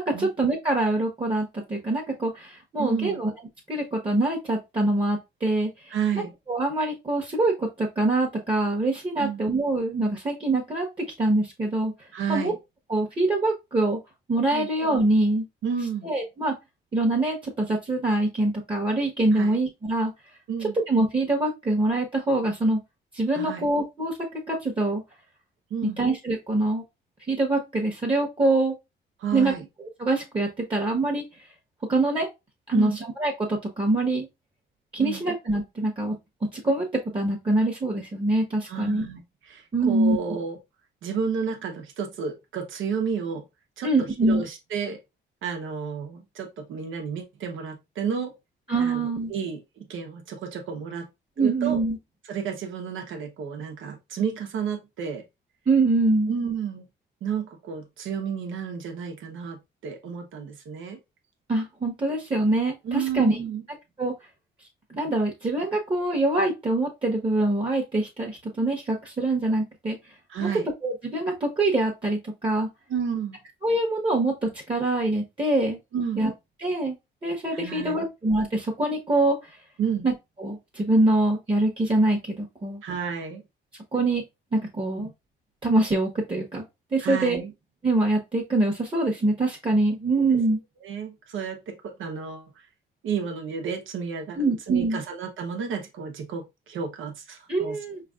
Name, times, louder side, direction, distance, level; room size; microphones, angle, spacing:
voice 1, 0.0-3.3 3.7-11.9 12.3-12.5 12.9-14.0 14.3-15.5 16.0-16.5 16.9-20.1 20.9-22.8 23.1-25.0 25.8-26.8 27.3-28.7 29.3-29.5 30.0-31.2 31.9-32.3 32.7-34.3 34.9-36.1 36.5-39.1 39.7-40.2 43.8-44.4 48.7-49.3 51.4-52.0 55.7-56.3 61.5-63.4 64.0-64.1 64.9-70.0 70.4-70.5 70.8-72.7 73.6-75.8 76.2-76.3 76.6-77.0 77.2-79.4 80.0-80.1 80.4-82.8 83.9-84.2 84.5-85.1 85.6-86.6 86.9-87.4 87.8-90.6 94.4-95.0 97.5-98.0, right 2 dB, 25° right, 1.1 m, -24 dB
voice 2, 2.8-3.2 5.9-6.3 9.2-9.4 12.1-12.6 14.5-14.7 15.6-16.1 19.3-19.6 20.5-20.7 23.3-23.7 25.7-26.0 29.2-29.6 32.7-33.0 35.0-35.2 38.7-39.2 39.5-40.6 41.0-43.4 43.8-43.9 44.2-45.0 45.4-48.3 48.8-51.0 51.4-51.8 52.3-55.2 56.3-56.9 57.2-59.6 59.8-61.0 62.8-63.6 70.3-70.7 72.9-73.4 75.9-76.2 77.5-78.1 79.8-80.1 82.8-83.4 85.0-85.1 87.0-87.5 90.1-90.4 90.8-91.7 92.0-92.5 93.0-94.4 94.7-97.8, right 7 dB, 80° right, 1.1 m, -31 dB
5.0 x 3.3 x 2.4 m
cardioid pair, 90°, 20 cm